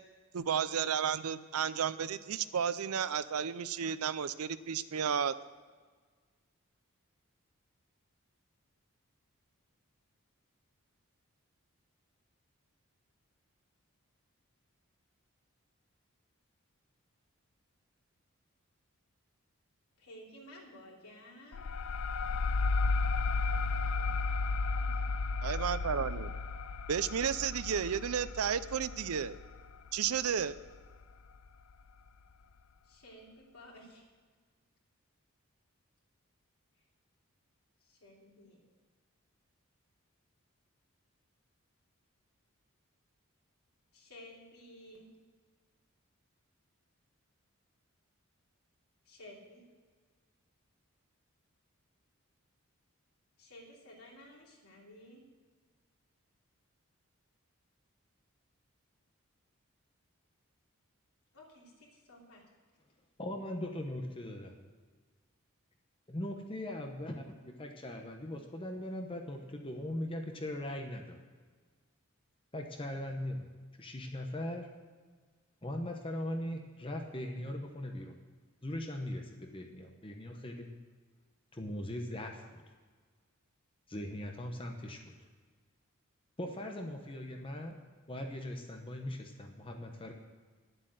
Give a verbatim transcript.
تو بازی روند رو انجام بدید هیچ بازی نه عصبی میشید نه مشکلی پیش میاد. پیگی من باگم؟ آقای منفرانی بهش میرسه دیگه، یه دونه تایید کنید دیگه. چی شده؟ شلبی باگ شلبی شلبی شلبی شلبی صدای منو میشنوی؟ اوکی سیتی صحبت. آقا من دو تا نکته دارم. نکته اول به فکر شهروندی باز خودم میارم، بعد نکته دوم میگم که چرا رأی نداد. فکر شهروندی تو شیش نفر محمد فراهانی رفت بهنیا رو بخونه بیرون، زورش هم میرسید به بهنیا. بهنیا خیلی تو موضع ضعف بود، ذهنیت هم سمتش بود. با فرض مافیای من باید یه جا استندبای میشستم، محمد فراهانی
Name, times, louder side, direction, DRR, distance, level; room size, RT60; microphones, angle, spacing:
voice 1, 0.3-5.3 25.4-26.3 26.9-29.4 29.9-30.6, right 7 dB, 90° right, 14 dB, 0.5 m, -32 dB
voice 2, 20.0-21.7 23.5-24.1 24.7-25.0 32.8-34.1 37.8-38.6 43.9-45.1 49.0-49.6 53.4-55.2 61.3-62.4, left 1 dB, 90° left, -2 dB, 3.1 m, -54 dB
sound 1, 21.5-30.7, left 3 dB, 70° left, 0.4 m, -33 dB
voice 3, 63.2-64.5 66.1-71.2 72.5-73.5 73.8-74.7 75.6-78.1 78.6-80.7 81.5-82.6 83.9-85.1 86.4-87.8 88.1-90.1, left 1 dB, 25° left, 3 dB, 0.9 m, -40 dB
10.0 x 7.8 x 7.7 m, 1.5 s
head